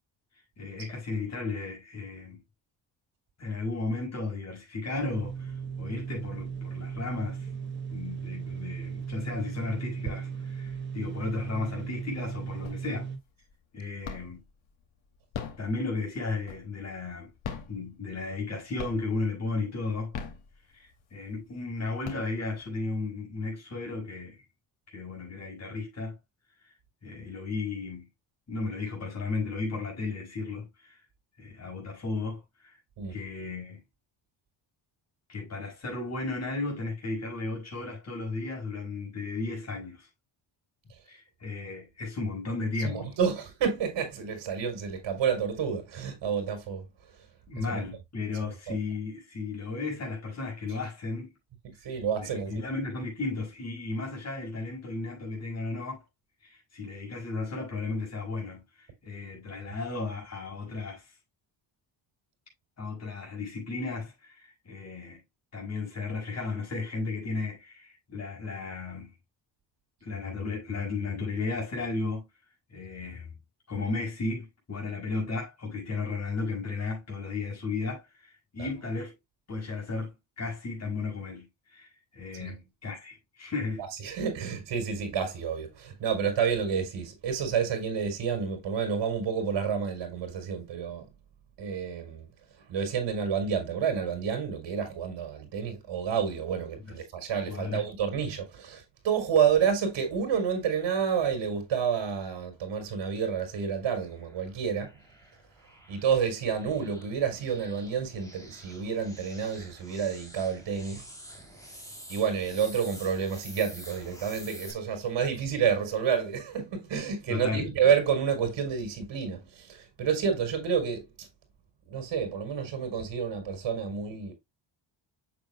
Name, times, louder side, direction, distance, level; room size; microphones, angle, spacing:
voice 1, 0.6-2.4 3.4-7.5 7.9-13.1 13.7-14.4 15.6-17.3 17.7-20.1 20.7-24.4 24.9-26.2 27.0-28.1 28.5-31.0 31.4-32.8 33.1-33.8 35.3-40.1 41.1-43.1 47.5-51.3 52.2-56.0 56.4-61.0 62.8-65.2 65.5-69.1 70.0-72.3 72.7-73.3 73.7-79.1 79.5-83.8 96.8-97.0 97.5-97.8 117.3-117.7, left 3 dB, 35° left, 5.8 m, -34 dB
sound 1, 4.9-13.2, right 6 dB, 25° right, 1.9 m, -37 dB
Hitting Ball, 12.6-13.1 13.5-14.5 15.1-16.9 17.3-18.5 18.8-19.3 19.9-21.0 21.5-21.6 21.9-22.8, left 6 dB, 85° left, 2.6 m, -40 dB
voice 2, 42.8-46.8 47.7-47.8 48.7-48.8 51.6-52.6 78.6-78.7 82.4-82.5 84.0-91.0 91.6-92.3 92.7-104.9 105.9-111.0 112.1-121.3 121.9-124.3, right 7 dB, 65° right, 4.8 m, -29 dB
sound 2, 103.2-114.7, equal, 5° left, 3.0 m, -49 dB
8.8 x 7.8 x 2.2 m
cardioid pair, 165°, 45 cm